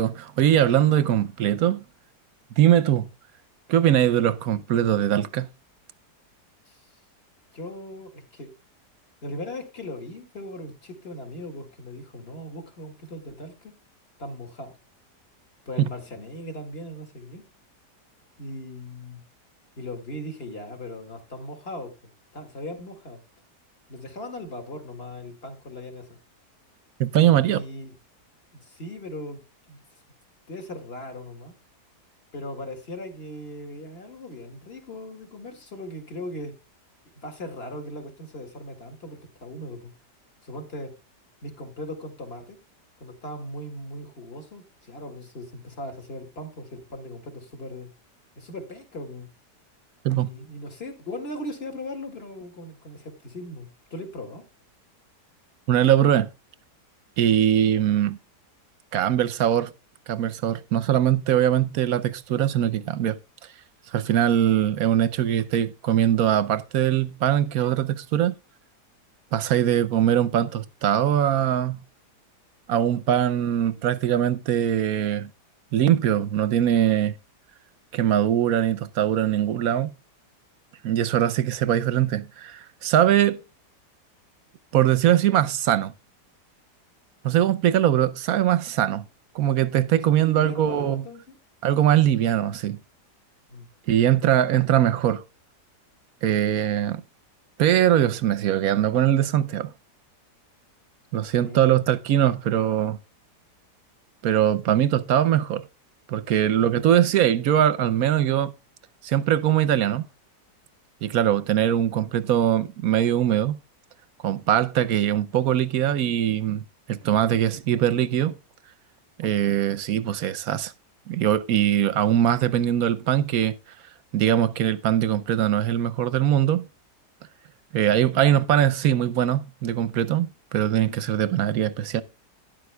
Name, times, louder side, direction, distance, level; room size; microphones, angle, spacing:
voice 1, 0.0-1.8 2.6-3.1 3.7-5.5 15.8-15.9 27.0-27.6 50.0-50.3 55.7-56.3 57.2-58.2 58.9-59.7 60.1-63.2 63.9-68.3 69.3-71.8 72.7-75.3 75.7-77.1 77.9-79.9 80.8-83.4 84.7-85.9 87.2-89.0 89.3-91.0 91.6-92.8 93.9-95.2 96.2-97.0 97.6-99.7 101.1-103.0 104.2-105.7 106.1-108.5 109.0-110.0 111.0-113.6 114.2-116.6 116.9-118.3 119.2-120.7 121.1-123.6 124.1-126.7 127.7-132.0, right 11 dB, 65° right, 1.0 m, -21 dB
voice 2, 7.5-8.5 9.2-13.8 14.2-14.8 15.7-17.5 18.4-19.2 19.8-22.0 22.3-23.2 23.9-26.2 27.4-27.9 28.6-29.4 29.7-29.8 30.5-31.5 32.3-36.6 37.2-39.9 40.4-41.0 41.4-42.6 43.0-47.9 48.4-49.3 50.1-54.5 89.9-91.3 93.5-93.7 101.4-101.8 106.3-106.9, left 1 dB, 35° left, 2.2 m, -38 dB
12.5 x 11.0 x 2.2 m
omnidirectional pair, 1.8 m